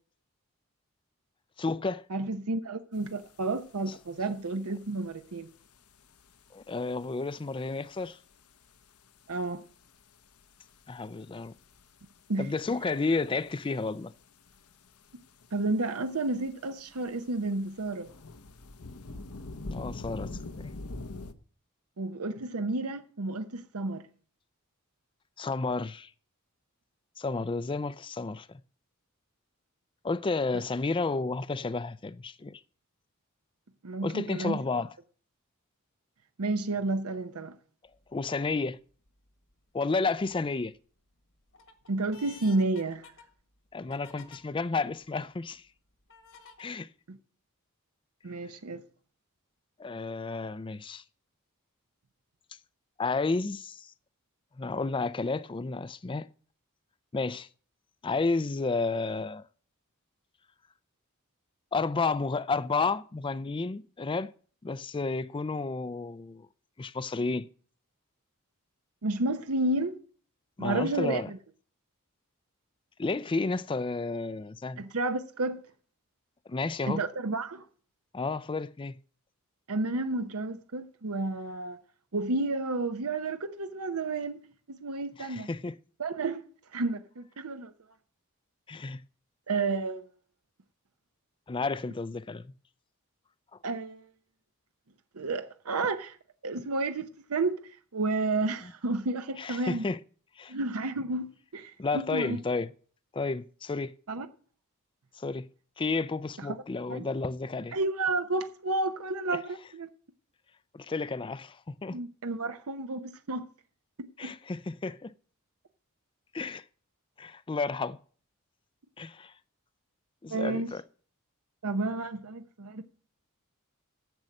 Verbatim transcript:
سوكا. عارف السين ده اصلا خلاص خلاص خسرت، قلت اسمه مرتين. آه، هو يقول اسم مرتين يخسر. اه. حبيبي الله. طب ده سوكا دي تعبت فيها والله. طب ده انت اصلا نسيت اشهر اسم بنت سارة، اه سارة سوكا. وقلت سميرة وما قلت السمر. سمر. سمر ده زي ما قلت السمر فعلا. قلت سميرة وواحدة شبهها تاني مش فاكر. قلت ممكن اتنين كمان شبه بعض. سميرة. ماشي يلا اسأل انت بقى. وثانية. والله لا في ثانية. انت قلت سينية. ما انا كنتش مجمع الاسم قوي. ماشي اسأل. آه ماشي. عايز، احنا قلنا اكلات وقلنا اسماء. ماشي. عايز آه اربع مغ... اربع مغنيين راب بس يكونوا مش مصريين. مش مصريين. ما انا معرفش قلت غير لا. ايه. ليه في ناس ط- سهل. ترافيس سكوت. ماشي انت اهو. قلت أربعة. اه فاضل اتنين. امينيم وترافيس سكوت و... وفي وفي واحد انا كنت بسمعه زمان اسمه ايه، استنى استنى استنى استنى لو سمحت. آه... انا عارف انت قصدك على مين. آه... آه... اسمه ايه خمسين سنت و... وفي واحد كمان انا بحبه. لا اسمه طيب ايه طيب طيب سوري. خلاص. سوري في بوب خلاص سموك لو ده اللي قصدك عليه. ايوه بوب سموك، وانا اللي عملت كده. قلت لك انا عارفه. المرحوم بوب سموك. الله يرحمه. اسألي ماشي. طيب. طب انا بقى اسالك سؤال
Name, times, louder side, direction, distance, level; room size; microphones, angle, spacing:
voice 1, 1.6-2.1 6.5-8.2 10.9-11.5 12.4-14.1 19.7-20.3 20.6-20.7 25.4-26.1 27.2-28.6 30.0-32.6 34.0-34.9 38.1-38.8 39.7-40.7 43.7-45.6 46.6-46.9 49.8-51.0 53.0-53.9 54.6-56.3 57.1-57.5 58.0-59.4 61.7-64.3 64.6-66.5 66.8-67.5 70.6-71.3 73.0-74.8 76.5-77.0 78.1-79.0 85.2-85.7 88.7-89.0 91.5-92.4 99.4-100.0 100.4-100.5 101.8-102.7 103.1-103.9 105.2-105.5 105.8-107.8 109.3-109.4 110.7-112.0 114.2-115.1 116.3-116.6 117.2-118.0 119.0-119.3 120.2-120.8, left 3 dB, 25° left, 0.4 m, -31 dB
voice 2, 2.1-5.5 9.3-9.6 12.3-12.5 15.5-18.1 22.0-24.1 30.5-30.6 33.8-34.6 36.4-37.6 41.9-43.1 47.1-47.2 48.2-48.8 69.0-69.9 70.6-71.4 74.8-75.6 76.9-77.7 79.7-81.8 82.1-84.4 84.7-85.5 86.0-86.4 86.7-87.7 89.5-90.1 93.6-94.1 95.1-96.2 96.4-97.6 97.9-99.8 100.5-102.4 104.1-104.3 106.9-107.1 107.7-109.9 111.9-113.5 114.0-114.3 120.3-120.7 121.6-122.8, right 2 dB, 80° right, 0.8 m, -31 dB
sound 1, 3.0-21.3, left 2 dB, 90° left, 1.0 m, -45 dB
sound 2, 37.9-38.3 38.9-39.5 40.0-40.6 41.1-44.4 45.0-45.1 46.1-46.6, left 5 dB, 60° left, 1.5 m, -53 dB
10.5 x 7.4 x 6.4 m
head